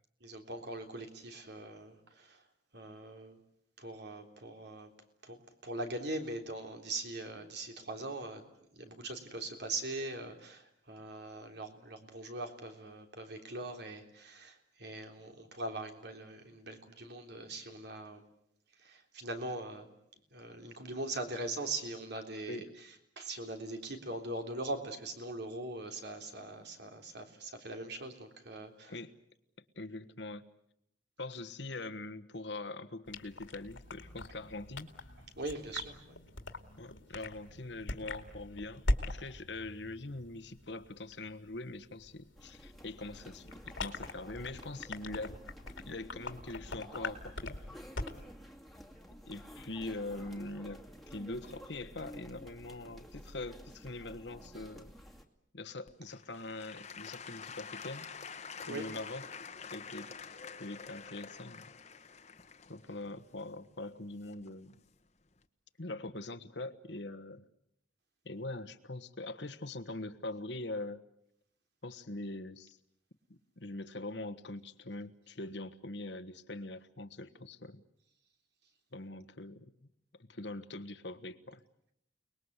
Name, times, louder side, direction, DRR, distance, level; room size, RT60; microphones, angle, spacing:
voice 1, 0.2-2.4 2.7-3.4 3.8-4.9 5.2-8.4 8.7-18.2 18.8-19.9 20.3-28.9 35.4-36.2 58.7-58.8, right 2 dB, 60° right, 5 dB, 3.5 m, -41 dB
voice 2, 29.7-30.4 31.2-34.9 36.8-43.5 43.8-45.4 45.8-47.6 49.3-54.9 55.5-58.1 58.6-59.4 59.7-60.1 60.6-61.8 62.7-64.8 65.8-67.5 68.2-71.0 71.8-72.8 73.6-77.8 78.9-79.7 80.2-81.6, left 2 dB, 60° left, 10 dB, 1.4 m, -43 dB
sound 1, 33.1-48.3, left 2 dB, 90° left, 2.5 m, -42 dB
sound 2, 42.4-55.3, equal, ahead, 2.3 m, -52 dB
Applause / Crowd, 55.9-64.7 65.4-65.5, left 6 dB, 35° left, 1.3 m, -48 dB
30.0 x 20.5 x 8.2 m, 0.76 s
head